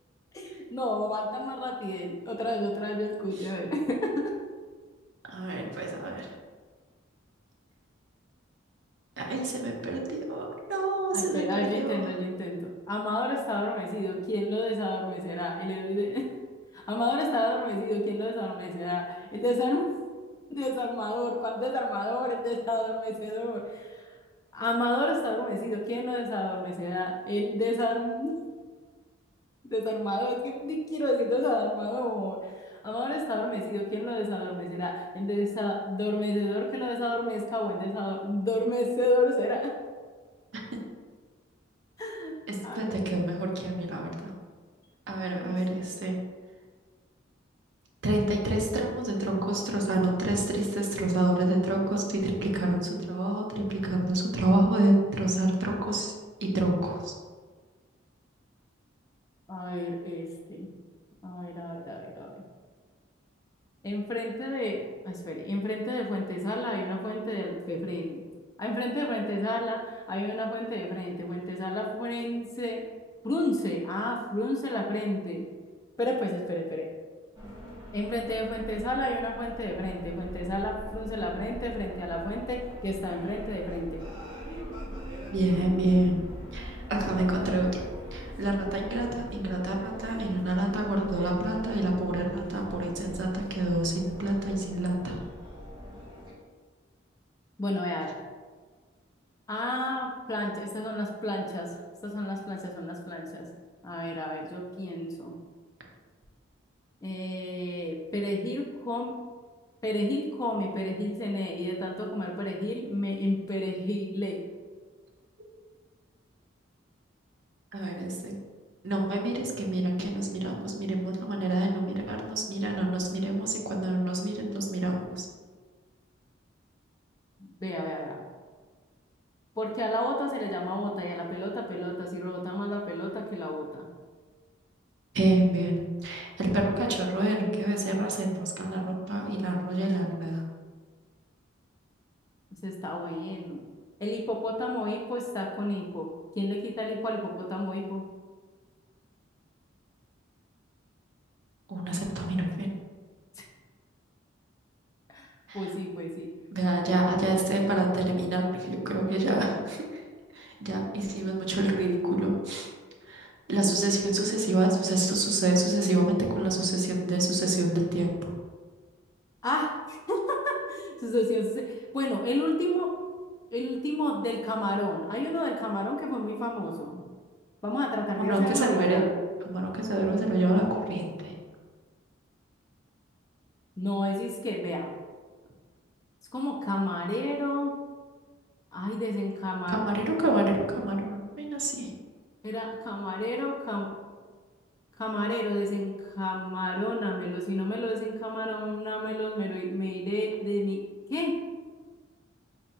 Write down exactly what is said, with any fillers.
No, falta más rapidez. Otra vez, otra vez yo escucho. A ver. A ver, pues a ver. Ay, se me perdió. No, se me Espera, yo intento, yo perdió. intento. Amador está adormecido, ¿quién lo desadormecerá? El... Amador está adormecido, ¿quién lo desadormecerá? El desarm... desarmador, ¿cuál desarmador? El desadormecedor. Amador está adormecido, ¿quién lo desadormecerá? El desarm... desarmador, ¿qué, qué quiero decir desarmador? Amador está adormecido, ¿quién lo desadormecerá? El desadormecedor que lo desadormezca o el desadormecedor será. Esta te quedó mejor que a mí, la verdad. A ver, a ver, este. treinta y tres tramos de troncos trozaron tres tristes trozadores de troncos y triplicaron su trabajo, triplicando su trabajo de trozar troncos y troncos. A ver, este. A ver, a ver, a ver, a ver. Enfrente de. Ah, espere. Enfrente de Fuentesala hay una fuente de frente. Enfrente de Fuentesala hay una fuente de frente. Fuentesala frunce. Frunce. Ah, frunce la frente. Espere, pues, espere, espere. Enfrente de Fuentesala hay una fuente de frente. Fuentesala frunce la frente frente a la fuente que está enfrente de frente. Bien, bien. Acá me encontré otro. La rata ingrata, ingrata rata, en una lata guardó la plata y la pobre rata, por insensata, quedó sin plata y sin lata. Bueno, vean. Ah, plancha. Estas son las planchas. Estas son las planchas, son las planchas. A ver, a ver, yo pienso. Eh, perejil, com, perejil come, perejil cené, y de tanto comer perejil me emperejilé. A ver, este. No me mires que mira que nos miramos, miremos la manera de no mirarnos, mira, no nos miremos y cuando no nos miren nos miramos. Vea, vea, vea. Porque a la bota se le llama bota y a la pelota pelota, si rebota más la pelota que la bota. Bien, bien. El perro cachorro de Enrique Becerra se enrosca en la ropa y la enrolla en la rueda. Eso está bueno. El hipopótamo hipo está con hipo. ¿Quién le quita el hipo al hipopótamo hipo? Un acetaminofén. Pues sí, pues sí. Vea, ya, ya este para terminar, porque yo creo que ya, ya hicimos mucho el ridículo. La sucesión sucesiva de sucesos sucede sucesivamente con la sucesión de sucesión del tiempo. Ah, sucesión, bueno, el último, el último del camarón. Hay uno del camarón que fue muy famoso. Vamos a tratar de camarón que se muere, camarón que se duerme se lo lleva la corriente. No, es que, vea, es como camarero. Ay, desencamar. Camarero, camarero, camarón. Ven así. Era camarero, cam, camarero, desencamarónamelo. Si no me lo desencamarónamelo, me, me iré de mi. ¿Qué?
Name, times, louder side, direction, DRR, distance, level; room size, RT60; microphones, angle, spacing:
voice 1, 0.3-4.3 11.1-16.3 16.7-19.9 20.5-24.0 24.5-28.4 29.6-39.7 42.0-42.4 42.6-43.2 45.4-45.6 59.5-60.7 61.2-62.3 63.8-64.8 65.0-68.2 68.6-72.8 73.2-75.4 76.0-76.9 77.9-84.0 97.6-98.1 99.5-101.7 102.0-103.4 103.8-105.3 107.0-109.1 109.8-114.4 127.6-128.2 129.6-133.9 142.6-143.6 144.0-146.1 146.4-148.0 155.1-155.3 155.5-156.3 169.4-172.9 173.5-177.0 177.6-179.1 183.8-184.9 186.3-187.7 188.7-189.9 192.4-193.9 195.0-200.8 201.1-201.4, left 1 dB, 20° left, 0 dB, 0.4 m, -31 dB
voice 2, 5.3-6.3 9.2-12.0 40.5-40.6 42.5-44.3 45.1-46.2 48.0-56.1 56.4-57.1 85.3-86.2 86.5-87.8 88.1-95.2 117.7-118.3 118.8-125.3 135.1-140.5 151.7-152.7 155.5-155.7 156.5-160.0 160.3-162.7 163.1-168.3 178.3-179.1 179.4-181.3 189.7-191.9, right 1 dB, 65° right, 1 dB, 0.6 m, -28 dB
sound 1, 77.3-96.3, equal, 20° right, 0.8 m, -42 dB
4.3 x 2.7 x 2.6 m, 1.5 s
head